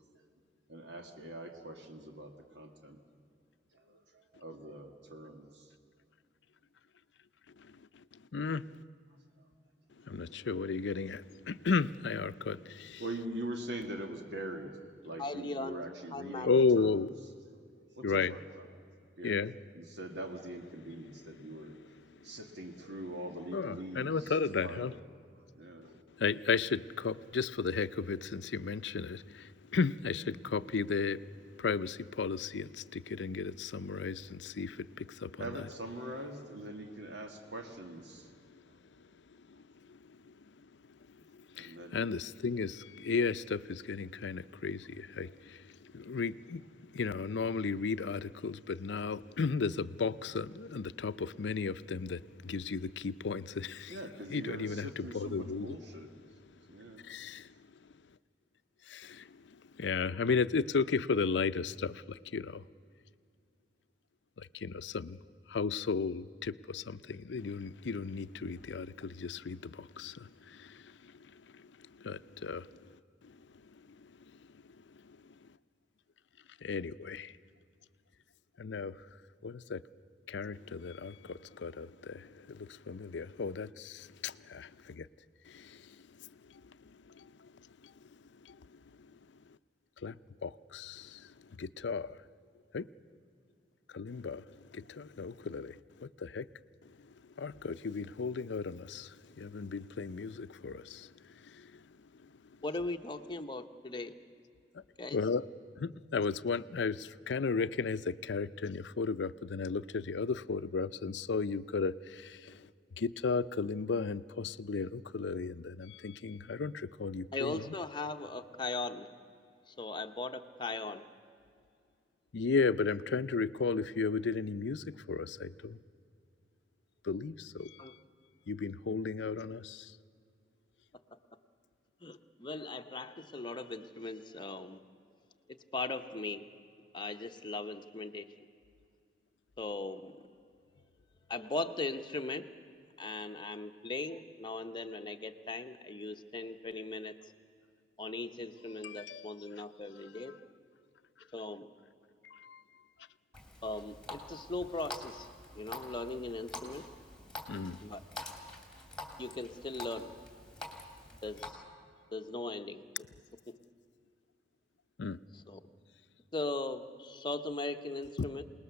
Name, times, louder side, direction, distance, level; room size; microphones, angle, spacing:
voice 1, 0.7-3.0 3.7-5.7 9.4-9.5 13.0-16.9 17.8-18.7 19.2-19.4 19.8-21.7 22.2-24.2 24.6-24.9 25.4-26.0 35.4-38.3 38.7-38.8 41.2-41.3 41.5-42.0 53.9-56.1 56.7-57.1, right 1 dB, 75° right, 1.8 m, -43 dB
voice 2, 7.6-8.8 10.0-13.0 16.4-17.1 18.0-18.3 19.2-19.5 22.1-22.4 23.5-24.9 25.8-25.9 26.2-35.7 38.4-38.6 39.0-54.0 54.3-55.8 56.5-57.9 58.8-62.7 64.4-65.2 65.5-72.8 73.2-75.5 76.6-77.4 78.6-79.1 79.4-79.8 80.3-85.1 85.4-89.6 90.0-92.2 92.7-92.9 93.9-96.5 96.8-102.6 104.7-104.8 105.1-105.5 105.8-117.8 122.3-125.8 127.0-128.0 128.5-130.0 148.8-149.6 150.0-150.4 152.2-152.8 157.5-157.8 165.0-165.2 168.2-168.3, left 4 dB, 80° left, 0.5 m, -35 dB
voice 3, 15.2-15.8 16.1-16.5 102.6-104.1 105.0-105.2 117.3-119.1 119.8-121.0 127.8-127.9 132.0-134.8 135.7-136.4 136.9-138.2 139.6-140.1 141.3-142.4 143.0-147.1 148.0-150.3 151.3-151.7 153.6-155.3 155.6-156.8 157.8-158.0 159.2-160.1 161.2-161.6 162.1-162.8 165.5-165.6 166.3-168.4, left 2 dB, 25° left, 0.9 m, -39 dB
Water tap faucet, 153.3-161.5, left 2 dB, 5° left, 2.7 m, -47 dB
27.5 x 19.5 x 7.0 m
head